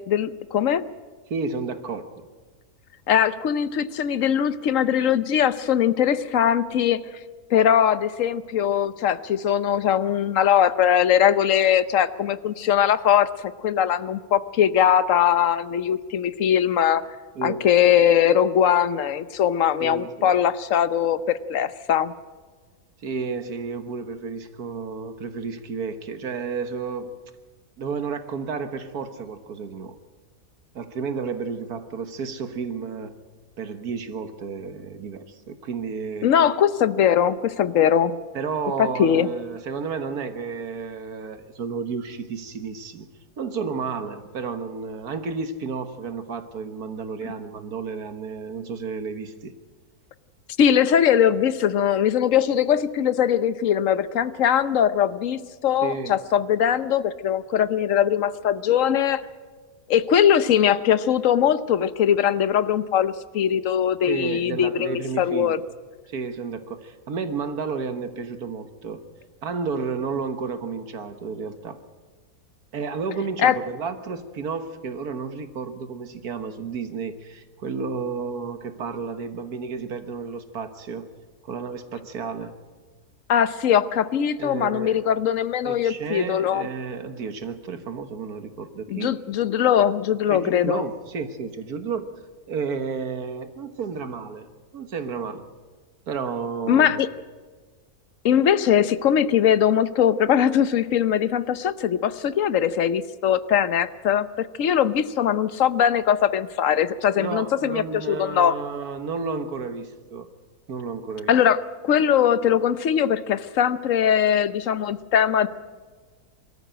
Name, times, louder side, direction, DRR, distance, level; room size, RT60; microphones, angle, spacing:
voice 1, 0.1-0.8 3.1-7.0 7.5-13.3 13.6-17.0 17.4-22.1 36.2-38.2 38.8-39.3 47.2-47.3 50.6-59.3 59.9-65.6 73.4-73.6 83.3-86.7 88.9-90.8 96.7-97.1 98.2-108.5 111.3-115.5, left 9 dB, 65° left, 15 dB, 1.1 m, -21 dB
voice 2, 1.3-2.2 17.4-17.6 19.8-20.3 23.0-27.1 27.8-30.0 30.8-33.1 33.6-36.3 38.3-43.1 43.4-49.5 55.8-56.1 64.1-65.6 66.1-69.0 69.4-71.8 72.7-81.1 81.4-82.6 84.4-85.0 85.6-89.1 90.3-92.1 92.5-95.5 96.1-97.1 107.2-110.3 110.7-111.3, right 5 dB, 85° right, 9 dB, 1.9 m, -32 dB
22.5 x 13.5 x 9.1 m, 1.4 s
omnidirectional pair, 1.6 m